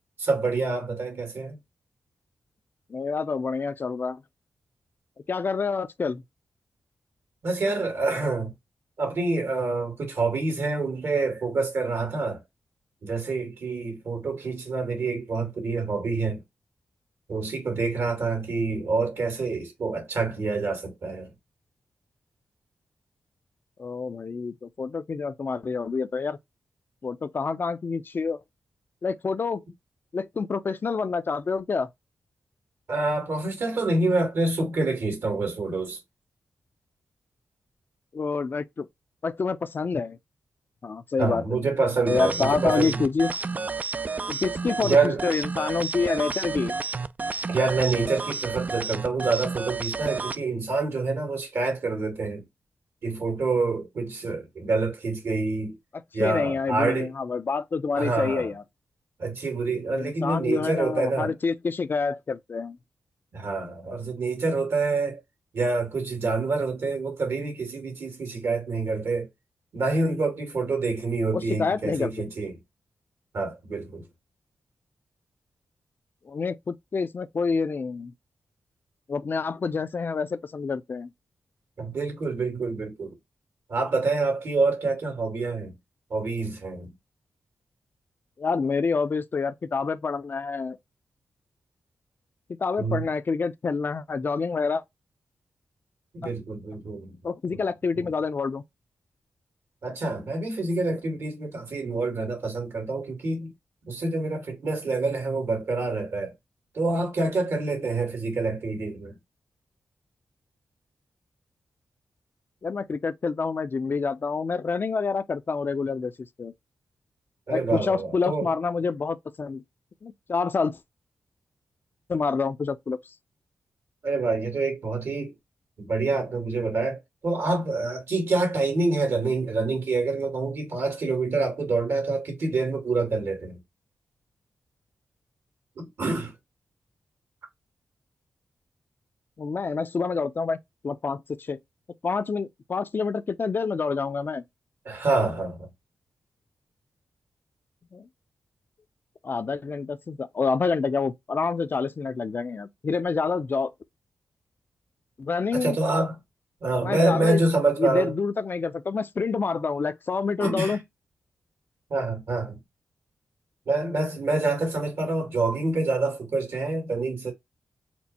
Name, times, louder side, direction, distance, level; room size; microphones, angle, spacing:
voice 1, 0.2-1.6 7.4-8.5 9.0-12.4 13.0-16.4 17.3-21.3 32.9-36.0 41.2-43.0 44.8-45.2 47.5-52.4 53.0-55.8 56.1-57.1 57.9-58.5 59.2-61.3 63.3-65.2 65.5-69.3 69.7-72.5 73.3-74.1 81.8-83.1 83.7-85.7 86.1-86.9 92.8-93.0 96.1-97.2 97.5-97.6 97.9-98.1 99.8-103.5 103.9-106.3 106.7-109.2 117.5-118.5 124.0-125.3 125.8-133.6 135.8-136.3 144.9-145.7 155.5-156.2 156.6-158.1 160.4-160.8 161.9-162.6 163.7-167.3, right 3 dB, 75° right, 2.1 m, -27 dB
voice 2, 2.9-4.2 5.3-6.2 23.8-26.4 27.0-28.4 29.0-29.6 30.1-31.9 38.1-38.9 39.2-40.2 40.8-41.4 42.1-43.4 44.3-46.8 56.1-58.6 59.9-62.8 71.3-72.3 76.2-78.1 79.1-81.1 88.4-90.8 92.5-94.8 96.2-96.3 97.2-98.6 112.6-116.5 117.5-119.6 120.0-120.8 122.1-123.1 139.4-140.6 140.8-141.6 142.0-144.4 147.9-148.1 149.2-153.7 155.2-155.8 156.8-157.4 157.8-160.8, left 4 dB, 55° left, 0.6 m, -27 dB
sound 1, 42.1-50.4, right 4 dB, 40° right, 0.4 m, -31 dB
4.5 x 2.1 x 4.1 m
cardioid pair, 50°, 4 cm